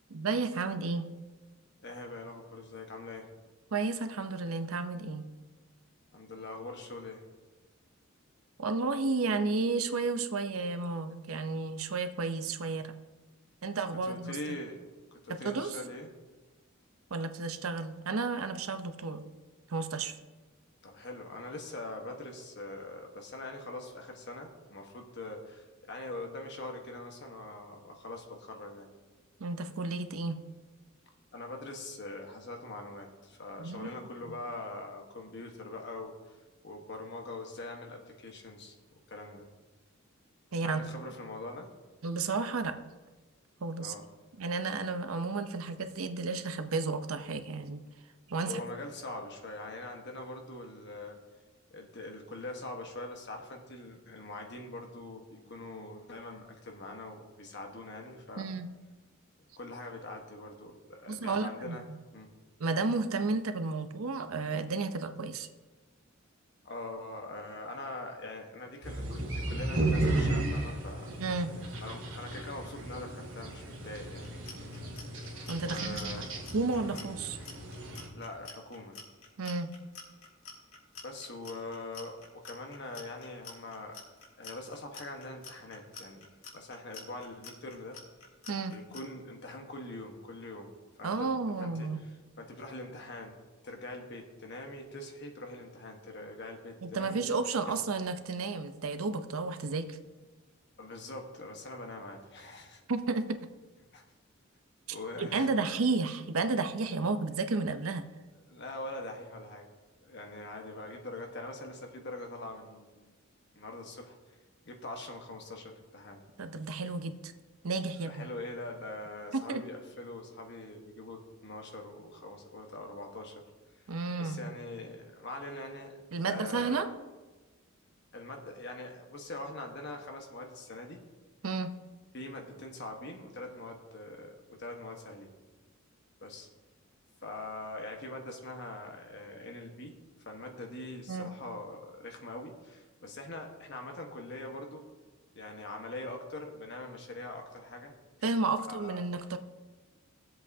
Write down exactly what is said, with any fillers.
ازيك عامل ايه؟ ايه هبه يا الاخبار، ازيك عامله ايه؟ كويسة الحمد لله، انت عامل ايه؟ الحمد لله. اخبار الشغل ايه؟ والله يعني شوية وشوية يا مارك، يعني شوية كويس شوية لا. انت كنت اخبارك قلت درستك؟ لي كنت انت قلت لي بتشتغل بتدرس ايه؟ ولا بتشتغل؟ انا انا بشتغل دكتور في مستشفى. طب حلو. انا لسه بدرس، آه، بس انا يعني خلاص في اخر سنه المفروض، آه، يعني قدامي شهر كده مثلا و- وخلاص بتخرج يعني. انت في كلية ايه؟ انا بدرس آه، حاسبات ومعلومات، فشغلنا كله مم. بقى كمبيوتر بقى و- وبرمجه وازاي اعمل ابلكيشنز والكلام ده. عندك يعني خبره في الموضوع ده؟ بصراحة لا خالص. اه. يعني انا انا عموما في الحاجات دي الدلاش خبازه اكتر حاجة يعني. وانسى. هو مجال صعب شويه يعني، عندنا برضو الد- الكلية صعبة شوية، بس عارفة انت المعيدين برضو بيكونوا دايما اكتف معانا وبيساعدونا يعني، مم. فكل حاجة بتعدي برضو. بص هقول احنا لك، عندنا. مم. ما دام مهتم انت بالموضوع آه، الدنيا هتبقى كويسة. اه. آه، انا يعني انا دي كانت دي الكلية اللي انا كنت عايز اخشها، فاهمة؟ ف مم. فانا فانا كده كده مبسوط ان انا دخلتها، مش متضايق يعني. انت دخلت و حكومة ولا خاص؟ لا، حكومة. مم. بس و... وكمان يعني هما هي بس اصعب حاجة عندنا امتحانات يعني. مثلا احنا اسبوع الميد ترم ده مم. بيكون امتحان كل يوم كل يوم، فانت فانت اه، فانت بتروح الامتحان، ترجعي البيت تنامي تصحي تروحي الامتحان ترجعي البيت انت ما تنامي فيش اوبشن كده. اصلا انك تنام، انت يا دوبك تروح تذاكر. بالظبط، بس انا بنام عادي. و... يبقى انت دحيح، يبقى انت دحيح يا ماما بتذاكر من قبلها. لا، ولا دحيح ولا حاجه. يعني عادي بجيب درجات، يعني مثلا لسه في درجه طالعه من النهارده الصبح، جبت عشرة من خمستاشر في امتحان. طب ده حلو جدا، ناجح يا ابني. حلو ايه ده ده اصحابي بيقفلوا واصحابي بيجيبوا اتناشر و15 و14. بس يعني امم ما علينا يعني. المادة آه، سهلة. المادة يعني بصي، هو احنا عندنا خمس مواد السنة دي. امم في مادتين صعبين وثلاث مواد آه، وثلاث مواد سهلين بس. ف يعني في مادة اسمها ان ال بي، فالمادة دي الصراحة امم رخمة قوي. بس احنا احنا عامة كلية برضو، يعني عملية أكتر، بنعمل مشاريع أكتر حاجة. فاهمة ف اكتر من انك تقرا.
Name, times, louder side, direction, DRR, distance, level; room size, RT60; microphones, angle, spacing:
voice 1, 0.1-1.1 3.7-5.2 8.6-12.9 13.6-14.4 15.3-15.8 17.1-19.2 19.7-20.1 29.4-30.4 33.6-33.9 40.5-40.8 42.0-42.8 43.6-43.9 44.4-47.8 48.3-48.6 58.4-58.7 61.1-61.8 62.6-65.5 71.2-71.5 75.5-76.2 76.5-77.4 79.4-79.7 88.5-88.7 91.0-92.0 96.8-100.0 102.9-103.4 105.2-108.0 116.4-117.3 117.6-118.3 119.3-119.6 123.9-124.5 126.1-126.9 131.4-131.7 141.1-141.3 148.2-149.4, right 3 dB, 85° right, 9 dB, 0.7 m, -32 dB
voice 2, 1.8-3.3 6.1-7.2 14.0-14.8 15.2-16.1 20.8-28.9 31.3-36.1 36.6-38.8 39.1-39.5 40.5-41.7 43.8-44.1 48.4-51.2 51.7-58.5 59.6-61.8 62.1-62.3 66.6-71.2 71.8-74.3 75.6-76.3 76.9-77.1 78.1-79.0 81.0-84.0 84.4-86.3 86.5-88.0 88.7-90.7 91.0-91.3 91.6-93.3 93.6-97.2 97.7-97.8 100.8-102.8 103.9-104.0 104.9-105.5 108.5-109.6 110.0-113.1 113.5-114.1 114.7-116.2 118.0-123.4 123.7-123.9 124.2-126.0 126.2-126.8 128.1-131.0 132.1-135.3 136.2-136.5 137.2-140.0 140.3-144.9 145.3-147.9 148.7-149.0, left 2 dB, 55° left, 2 dB, 1.3 m, -43 dB
sound 1, 68.8-78.1, right 2 dB, 65° right, 2.1 m, -34 dB
Clock, 74.2-89.0, left 4 dB, 80° left, 2.3 m, -48 dB
17.5 x 7.7 x 2.8 m, 1.2 s
head